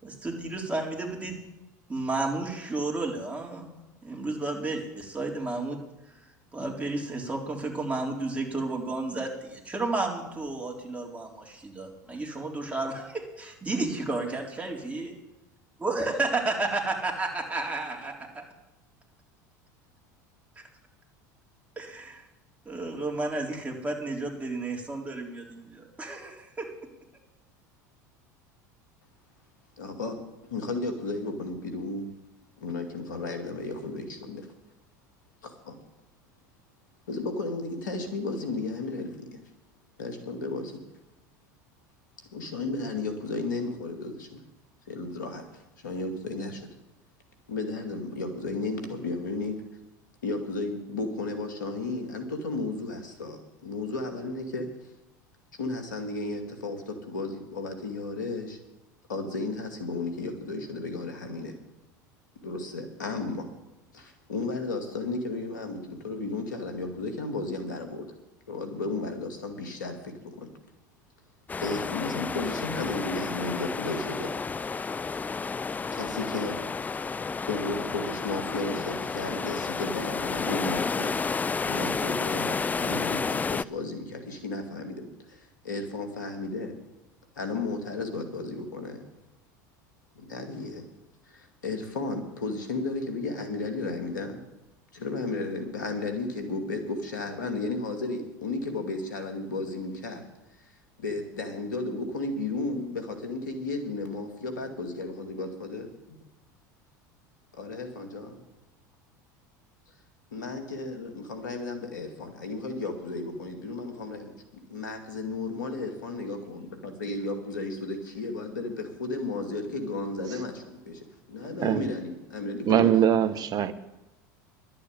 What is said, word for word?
تو دیروز فهمیده بودید محمود شوروله ها؟ امروز باید برید به ساید محمود، باید برید حساب کن. فکر کن محمود دوز یک تو رو با گان زد دیگه. چرا محمود تو آتیلا رو با هم آشتی داد؟ مگه شما دو شهر دیدی چی کار کرد شریفی؟ من از این خفت نجات بدین، احسان داره میاد اینجا. آقا میخواد یا کدایی بکنیم بیرون، اونایی که میخوان رای بدن یا خود بکشون بره. خب بذار بکنیم دیگه، تش میبازیم دیگه، همین رای دیگه تش کنیم ببازیم. اون شاین به درد یا کدایی نمیخوره دادشون، خیلی راحت. شاین یا کدایی نشد به درد یا کدایی نمیخوره. بیا ببینید یاکوزایی بکنه با شاهین، الان دو تا موضوع هستا. موضوع اول اینه که چون حسن دیگه این اتفاق افتاد تو بازی بابت یارش، آدزه این هست که با اونی که یاکوزایی شده بگاره همینه، درسته؟ اما اون ور داستان اینه که بگیم من تو رو بیرون کردم یاکوزایی کردم بازی هم در آورد. به اون ور داستان بیشتر فکر بکنیم. کسی که تو خودش مافیا رو بازی میکرد، هیچکی نفهمیده بود. عرفان فهمیده، الان معترض باید بازی بکنه. دلیه عرفان پوزیشنی داره که بگه امیرعلی رای میدم. چرا به امیرعلی؟ به امیرعلی که بهت گفت شهروند، یعنی حاضری اونی که با بیس شهروندی بازی میکرد به دنگ داد و بکنی بیرون به خاطر اینکه یه دونه مافیا بعد بازی کرد بخاطر گادفادر. آره عرفان جان، من که میخوام رای بدم به عرفان. اگه میخواید یاکوزایی بکنید بیرون، من میخوام رای بدم. مغز نرمال عرفان نگاه کن، به خاطر یاکوزایی شده کیه باید بره به خود مازیار که گان زده مشکوک بشه، نه به امیرعلی. امیرعلی من میدم شاین.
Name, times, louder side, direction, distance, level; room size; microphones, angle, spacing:
voice 1, 0.0-1.4 1.9-3.8 4.0-5.8 6.5-15.1 15.8-18.4 21.8-22.2 22.7-26.7, right 2 dB, 15° right, 4.0 m, -32 dB
voice 2, 29.8-30.2 30.5-32.1 32.6-34.5 35.4-35.8 37.1-39.4 40.0-40.8 42.3-44.4 44.9-45.5 45.8-46.6 47.5-49.6 50.2-54.7 55.6-58.6 59.1-61.5 62.4-63.5 63.9-68.1 68.5-70.5 71.6-74.3 75.9-76.6 77.5-81.2 81.7-86.7 87.4-89.0 90.2-90.8 91.3-94.4 94.9-100.2 101.0-106.2 107.5-108.4 110.3-122.9, left 3 dB, 85° left, 2.3 m, -34 dB
Mar desde la orilla movimiento +lowshelf, 71.5-83.6, left 4 dB, 15° left, 0.4 m, -31 dB
voice 3, 122.7-123.7, right 10 dB, 40° right, 1.1 m, -22 dB
11.5 x 8.7 x 9.0 m
hypercardioid pair, 80°, 10 cm